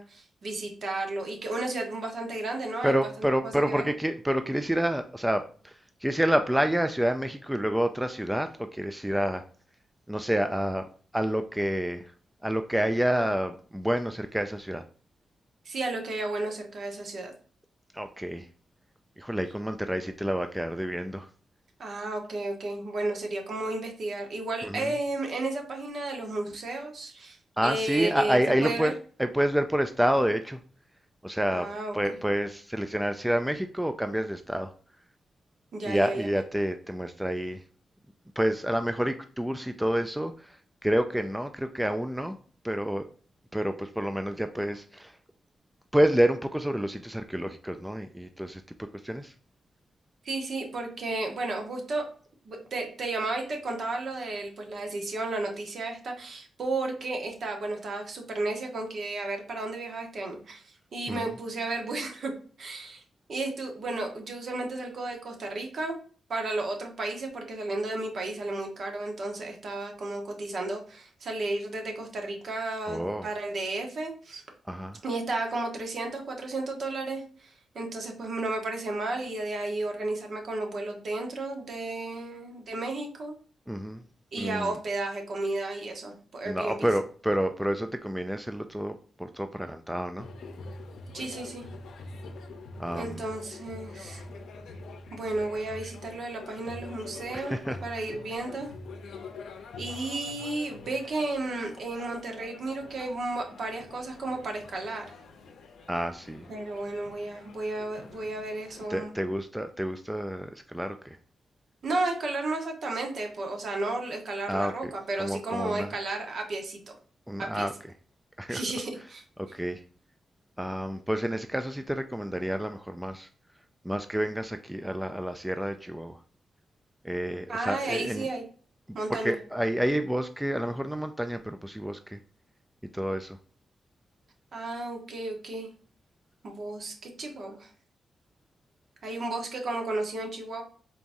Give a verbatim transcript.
visitarlo. Y que una ciudad bastante grande, ¿no? Hay Pero, bastante pero, cosas pero, que ¿por qué, ver. qui- pero quieres ir a, o sea, quieres ir a la playa, a Ciudad de México y luego a otra ciudad? ¿O quieres ir a, no sé, a, a lo que, a lo que haya bueno cerca de esa ciudad? Sí, a lo que haya bueno cerca de esa ciudad. Ok. Híjole, ahí con Monterrey sí te la va a quedar debiendo. Ah, ok, ok. Bueno, sería como investigar. Igual Ujú. eh, en esa página de los museos Ah, sí, a- eh, ahí, se ahí lo puede puedes, ver. ahí puedes ver por estado, de hecho. O sea, Ah, ok. pue- puedes seleccionar Ciudad de México o cambias de estado. Y Ya, ya, ya, y ya. ya te, te muestra ahí. Pues a lo mejor y tours y todo eso, creo que no, creo que aún no, pero, pero pues por lo menos ya puedes, puedes leer un poco sobre los sitios arqueológicos, ¿no? Y, y todo ese tipo de cuestiones. Sí, sí, porque, bueno, justo te, te llamaba y te contaba lo de pues, la decisión, la noticia esta, porque estaba, bueno, estaba súper necia con que a ver para dónde viajaba este año. Y me Ujú. puse a ver, bueno, y esto, bueno, yo usualmente salgo de Costa Rica para los otros países porque saliendo de mi país sale muy caro, entonces estaba como cotizando salir desde Costa Rica Oh, para el D F ajá. y estaba como trescientos cuatrocientos dólares. Entonces, pues no me parece mal y de ahí organizarme con los vuelos dentro de, de México Ujú. y ya Mm, hospedaje, comida y eso, por no, Airbnbs. pero, pero, pero eso te conviene hacerlo todo por todo por adelantado, ¿no? Sí, sí, sí. Am, Entonces, bueno, voy a visitar lo de la página de los museos para ir viendo. Y ve que en, en Monterrey miro que hay mu- varias cosas como para escalar. ah, sí. Pero bueno, voy a, voy a, voy a ver eso. ¿Te, te gusta, te gusta escalar o qué? No, escalar no exactamente, po- o sea, no escalar la Ah, ok. roca, pero sí Como, como como una, escalar a piecito, una, a ah, ok. pies. Ok. Am, pues en ese caso sí te recomendaría a lo mejor más, más que vengas aquí a la, a la Sierra de Chihuahua. Eh, o sea, Ah, ahí sí en, hay montaña. porque ahí, ahí hay bosque, a lo mejor no montaña, pero pues sí bosque y todo eso. Ah, ok, ok. Bosque Chihuahua. Hay un bosque como conocido en Chihuahua.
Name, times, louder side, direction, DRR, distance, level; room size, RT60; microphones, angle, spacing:
voice 1, 0.0-3.9 15.6-17.3 21.8-28.9 31.5-32.0 35.7-36.3 50.2-52.0 52.4-62.3 62.6-63.0 63.3-66.0 66.3-74.4 75.0-83.4 84.3-86.9 91.1-91.6 92.9-94.2 95.1-97.6 97.8-98.7 99.8-105.1 106.5-109.1 111.8-117.0 117.4-117.7 118.5-119.2 127.5-128.4 128.9-129.3 134.5-135.7 136.4-137.7 139.0-140.6, right 2 dB, 60° right, 3 dB, 1.1 m, -33 dB
voice 2, 2.8-5.8 6.0-9.4 10.1-10.9 11.1-12.1 12.4-14.8 17.9-18.5 19.2-21.3 24.6-24.9 27.6-30.6 31.2-34.7 35.8-37.6 38.4-42.4 42.6-43.1 43.5-45.1 45.9-48.6 49.0-49.3 61.1-61.3 72.9-73.3 74.7-75.0 83.7-84.0 84.4-84.8 86.5-90.3 92.8-93.3 97.3-97.8 105.9-106.5 108.9-111.2 114.5-114.9 115.2-116.0 117.3-117.9 118.4-118.7 119.0-119.8 120.6-123.3 123.8-126.2 127.0-128.3 129.1-132.2 132.9-133.4, equal, 5° right, 7 dB, 0.3 m, -29 dB
sound 1, 90.2-108.9, left 3 dB, 75° left, 0.6 m, -45 dB
4.0 x 3.5 x 2.6 m, 0.43 s
cardioid pair, 80°, 0 cm